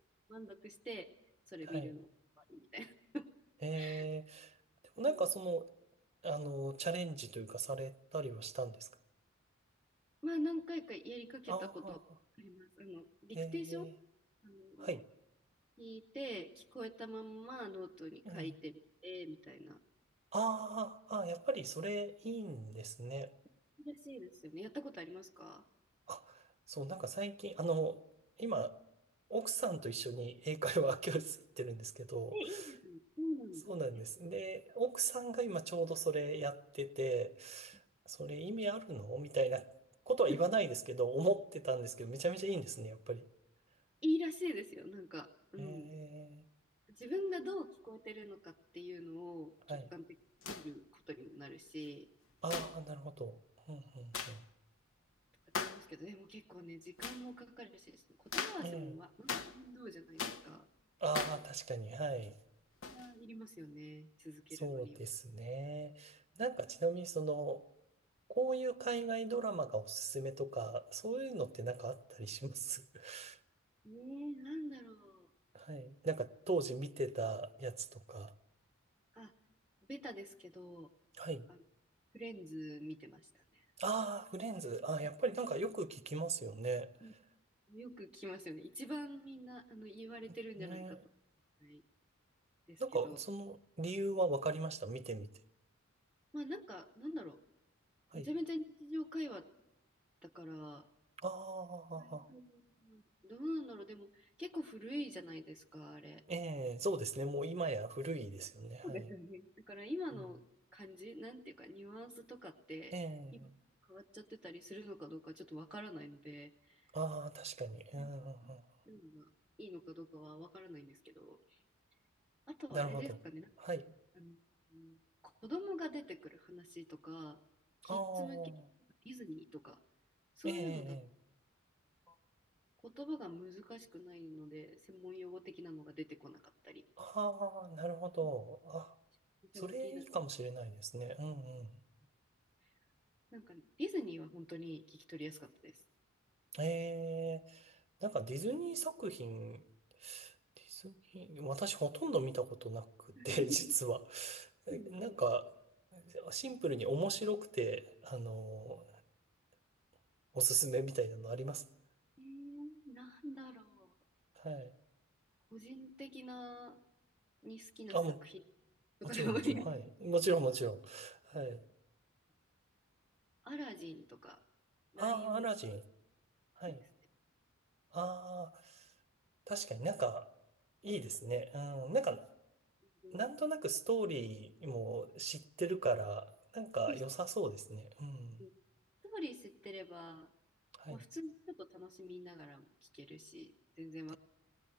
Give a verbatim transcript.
満足して、それ見るのはい。終わりみたいな。えー、でもなんかその、あの、チャレンジというかされたりはしたんですか？まあ何回かやりかけたことあああります。あの、ディー、クテーションえあー、はの、い。聞いて、聞こえたまんまノートに書いてええ、みて、みたいな。あーあー、やっぱりそれいいんですね。らしいですよね。やったことありますか？あ、そう、なんか最近、あの、今、奥さんと一緒に英会話教室行ってるんですけえ、ど、いいですね。うん。そうなんです。で、奥さんが今ちょうどそれやってて、それ意味あるのみたいなことは言わないですけど、思ってたんですけど、めちゃめちゃいいんですね、やっぱり。いいらしいですよ。なんか、うえん。ー、自分がどう聞こえてるのかっていうのをはい。客観的に見ることにもなるし、ああ、なるほど。うんうんとかって言いますけど、でも結構ね、時間もかかるしですね、言葉合わうん。せもわええ、面倒じゃないですか。ああ、確かに、はい。あ、いりますよね、続けるのには。そうですね。なんかちなみにその、こういう海外ドラマがおすすめとか、そういうのってなんかあったりします？ えー、なんだろう。はい。なんか当時見てたやつとか。あ、ベタですけど、はい。あの、フレンズ見てましたね。ああ、フレンズ。ああ、やっぱりなんかよく聞きますよね。うん、よく聞きますよね。一番みんなあの言われてるんじゃないかと。ね。はい。ですなんかそけど、の理由は分かりました。見てみて。まあなんか、なんだろう。はい。めちゃめちゃ日常会話だから、ああ、どうなんだろう。でも結構古いじゃないですか、あれ。ええ、そうですね。もう今や古いですよね。そうはい。ですよね。だから今のうん。感じ、なんていうか、ニュアンスとかっえて、今え、変わっちゃってたりするのかどうかちょっとわからないので、ああ、確かに。うんうんうん。いうのがいいのかどうかはわからないんですけど、あとはあなるほど。れですかね、なんかはい。あの、子供が出てくる話とか、あキッズ向け、デあ、ィズニーとか、えそういうのだとえ、ええ、言葉が難しくないので、専門用語的なのが出てこなかったり。ああ、なるほど。あ、それいいかもしれないですね。うんうん。なんか、ディズニーは本当に聞き取りやすかったです。ええ、なんかディズニー作品、ディズニー、私ほとんど見たことなくて、実は。うん。なんか、シンプルに面白くて、あの、おすすめみたいなのあります？えー、なんだろう。はい。個人的なに好きなあ、も作品う、とかでもちろんもちろん。はい。もちろんもちろん。はい。アラジンとか、ライああ、オンアラジン。はい。キングですね。ああ、確かになんか、いいですね。うん。なんか、なんとなくストーリーも知ってるから、なんかそうそう。良さそうですね。ううん、ん。ストーリー知ってれば、まあ、普はい。通にちょっと楽しみながらも聞けるし、全然わ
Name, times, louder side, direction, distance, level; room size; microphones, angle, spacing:
voice 1, 0.3-1.1 1.5-2.1 2.4-3.3 3.7-4.1 5.0-5.3 10.2-12.0 12.4-13.9 14.4-15.0 15.8-18.7 19.0-19.8 23.8-25.6 32.3-33.6 40.3-40.4 44.0-45.9 46.9-50.0 50.5-52.1 55.6-60.7 62.9-65.0 73.8-75.3 79.1-79.3 79.9-80.9 81.5-81.6 82.1-83.7 87.0-87.1 87.7-91.0 91.6-91.8 92.7-93.2 96.3-97.4 98.1-99.5 100.2-100.9 102.0-106.2 108.8-110.4 110.7-112.9 113.3-113.5 113.9-116.9 117.9-118.1 118.4-118.5 118.9-119.3 119.6-121.6 122.5-123.5 124.2-124.4 124.7-125.0 125.2-127.4 127.8-128.5 129.0-129.8 130.4-131.0 132.1-132.2 132.8-136.8 139.5-140.0 143.3-145.8 153.2-153.7 154.7-155.2 162.2-163.9 165.5-166.8 167.4-168.3 169.0-169.7 173.4-174.4 174.9-175.4 176.8-176.9 183.0-183.2 186.9-187.0 188.4-188.5 189.0-190.3 190.9-194.2, equal, 5° right, 0.9 m, -45 dB
voice 2, 3.6-4.5 5.0-5.7 6.2-8.9 11.5-12.0 13.3-13.9 14.8-15.0 18.2-18.5 20.3-23.3 26.1-28.0 28.4-28.8 29.3-32.6 33.7-37.8 38.1-39.7 40.1-43.2 45.6-46.4 49.7-49.9 52.4-53.4 53.7-54.4 58.6-58.9 61.0-62.3 64.5-67.6 68.3-73.4 75.5-78.3 81.2-81.5 83.8-86.9 90.6-91.0 92.8-95.3 98.1-98.3 101.2-102.3 106.3-109.0 112.9-113.5 116.9-118.6 122.7-123.2 123.6-123.9 127.9-128.6 130.4-131.0 137.0-138.9 139.5-141.8 146.5-147.8 148.0-149.6 150.0-155.5 155.9-159.0 160.3-161.6 164.4-164.7 167.9-168.2 169.2-169.3 169.7-171.6 175.0-175.8 176.6-176.8 177.9-178.9 179.5-180.3 180.8-182.2 183.1-188.4 190.8-191.0, right 3 dB, 30° right, 0.8 m, -38 dB
wet towel on body-source, 50.4-50.7 52.5-52.8 54.1-54.4 55.5-55.9 57.0-57.2 58.3-58.7 59.3-59.6 60.2-60.5 61.1-61.5 62.8-63.1, left 5 dB, 65° left, 1.1 m, -40 dB
20.0 x 19.5 x 9.0 m
head